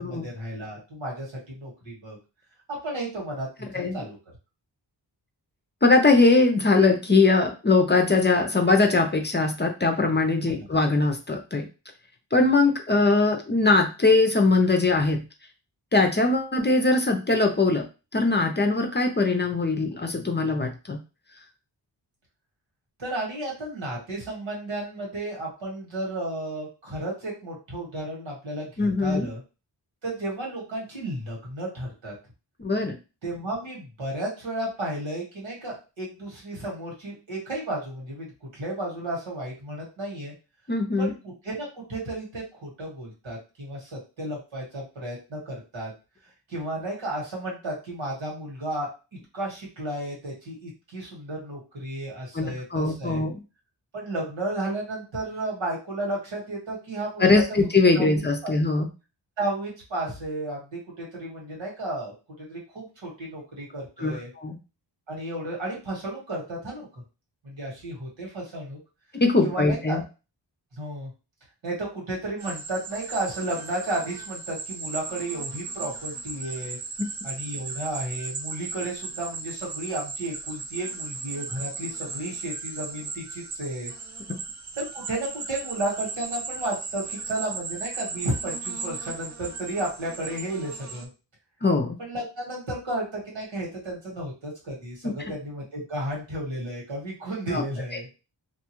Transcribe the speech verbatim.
हो. मध्ये राहायला, तू माझ्यासाठी नोकरी बघ. आपणही तो मनात खरं विचार आहे. चालू करतो. मग आता हे झालं, की अ, लोकांच्या ज्या समाजाच्या अपेक्षा असतात त्याप्रमाणे जे हो ना. वागणं असतं ते. पण मग अ, नातेसंबंध जे आहेत, त्याच्यामध्ये जर सत्य लपवलं, तर नात्यांवर काय परिणाम होईल असं तुम्हाला वाटतं? तर आणि आता नातेसंबंधांमध्ये आपण जर अ, खरंच एक मोठं उदाहरण आपल्याला हं, घेता हं. आलं, तर जेव्हा लोकांची लग्न ठरतात, बरं. तेव्हा मी बऱ्याच वेळा पाहिलंय, की नाही का एक दुसरी समोरची एकही बाजू म्हणजे मी कुठल्याही बाजूला असं वाईट म्हणत नाहीये. हं, हं. पण कुठे ना कुठेतरी ते खोटं बोलतात किंवा सत्य लपवायचा प्रयत्न करतात किंवा नाही का असं म्हणतात, की माझा मुलगा इतका शिकलाय, त्याची इतकी सुंदर नोकरी आहे, असं आहे, हो, तसं आहे. हो. पण लग्न झाल्यानंतर अ, बायकोला लक्षात येतं, की हा मुलगा तर परिस्थिती फक्त वेगळीच 10वीच पास असते. हो. दहावीच पास आहे. अगदी कुठेतरी म्हणजे नाही का, कुठेतरी खूप छोटी नोकरी हं, करतोय हो. आणि एवढं आणि फसवणूक करतात हां लोकं. म्हणजे अशी होते फसवणूक हे खूप किंवा नाही वाईट आहे. का हो. नाहीतर कुठेतरी म्हणतात नाही का, असं लग्नाच्या आधीच म्हणतात, की मुलाकडे एवढी प्रॉपर्टी आहे आणि एवढं आहे. मुलीकडे सुद्धा म्हणजे सगळी आमची एकुलती एक मुलगी आहे. घरातली सगळी शेती जमीन तिचीच आहे. तर कुठे ना कुठे मुलाकडच्यांना पण वाटतं, की चला म्हणजे नाही का वीस पंचवीस वर्षानंतर तरी आपल्याकडे येईल हे सगळं. हो. पण लग्नानंतर कळतं, की नाही का हे तर त्यांचं नव्हतंच कधी. सगळं त्यांनी म्हणजे गहाण ठेवलेलं आहे का विकून दिलेलं बापरे! आहे.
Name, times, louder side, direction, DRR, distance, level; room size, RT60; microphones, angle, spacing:
voice 1, 0.0-2.2 2.7-3.5 3.7-4.2 10.4-10.7 23.0-29.4 30.0-32.1 33.2-38.3 38.5-40.3 41.0-45.9 46.5-48.9 49.3-53.2 53.9-57.4 57.9-58.5 59.4-64.3 65.1-67.0 67.4-68.8 69.4-70.0 70.8-71.1 71.6-76.8 77.2-83.9 84.8-91.1 92.0-98.1, right 1 dB, 85° right, -3 dB, 1.6 m, -33 dB
voice 2, 3.7-4.1 5.8-11.7 12.3-15.2 15.9-17.9 18.1-21.0 28.8-29.3 32.6-33.0 40.7-41.1 52.3-53.4 57.2-58.9 64.0-64.6 69.2-70.0 91.6-92.0 95.0-95.1 97.5-97.6, left 3 dB, 25° left, 4 dB, 0.5 m, -21 dB
sound 1, 72.4-91.1, right 4 dB, 40° right, 0.5 m, -36 dB
2.7 x 2.3 x 2.9 m, 0.30 s
cardioid pair, 50°, 45 cm